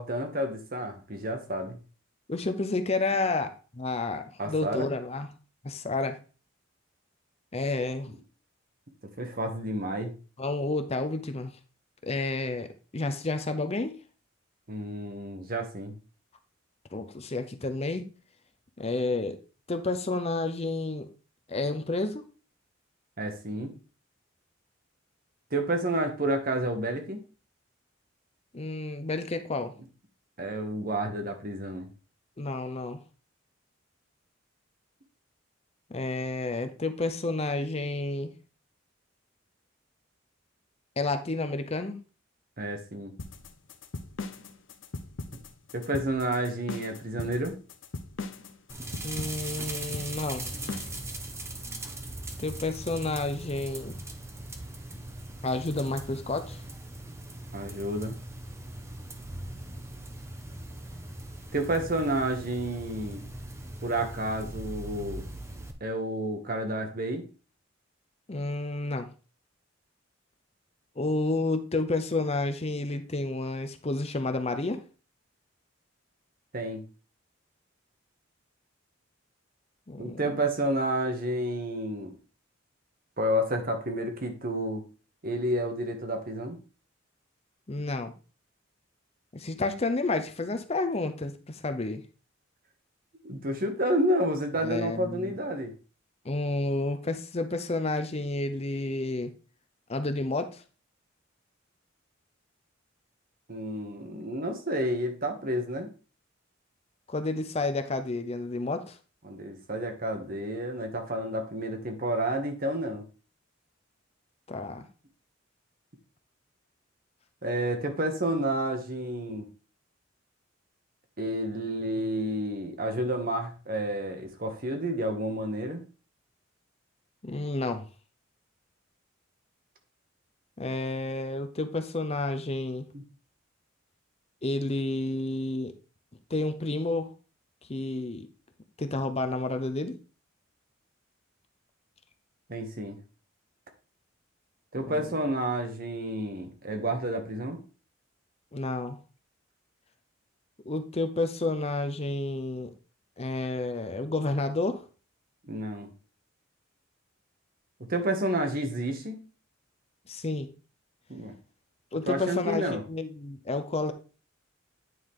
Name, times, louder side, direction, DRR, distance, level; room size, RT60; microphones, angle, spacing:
voice 1, 0.0-1.8 4.4-4.9 9.2-10.1 14.7-15.9 23.2-23.7 25.5-27.2 30.4-31.9 42.6-43.1 45.7-47.6 57.5-58.1 61.5-63.2 63.8-65.2 65.8-67.2 76.5-76.8 80.0-82.1 83.2-84.8 85.2-86.6 93.2-95.7 103.5-105.9 109.2-113.0 117.4-119.5 121.2-125.8 132.9-133.0 142.5-143.0 144.7-147.6 155.4-155.9 157.9-159.2 161.1-161.3 162.1-162.8, right 1 dB, 45° right, 6 dB, 1.4 m, -30 dB
voice 2, 2.3-5.3 5.6-6.2 7.5-8.1 10.4-11.5 12.0-13.9 16.9-18.1 18.8-19.4 19.7-21.1 21.5-22.2 28.5-29.7 32.4-33.0 35.9-38.3 41.0-42.0 49.0-50.6 52.4-54.0 55.4-56.6 68.3-69.1 71.0-74.8 79.9-80.2 87.7-88.1 89.3-92.0 94.6-95.3 96.2-99.3 99.9-100.6 107.1-109.0 114.5-114.9 127.2-127.9 130.6-132.9 134.4-135.7 136.3-137.1 137.7-138.3 138.8-139.9 144.8-145.0 148.5-149.0 150.6-152.7 153.2-154.8 160.1-160.5 161.9-163.9, left 2 dB, 30° left, 9 dB, 0.7 m, -30 dB
sound 1, 43.2-51.1, left 3 dB, 70° left, 0.8 m, -39 dB
sound 2, 48.7-65.7, right 1 dB, 15° right, 0.9 m, -40 dB
9.3 x 4.9 x 3.7 m, 0.34 s
head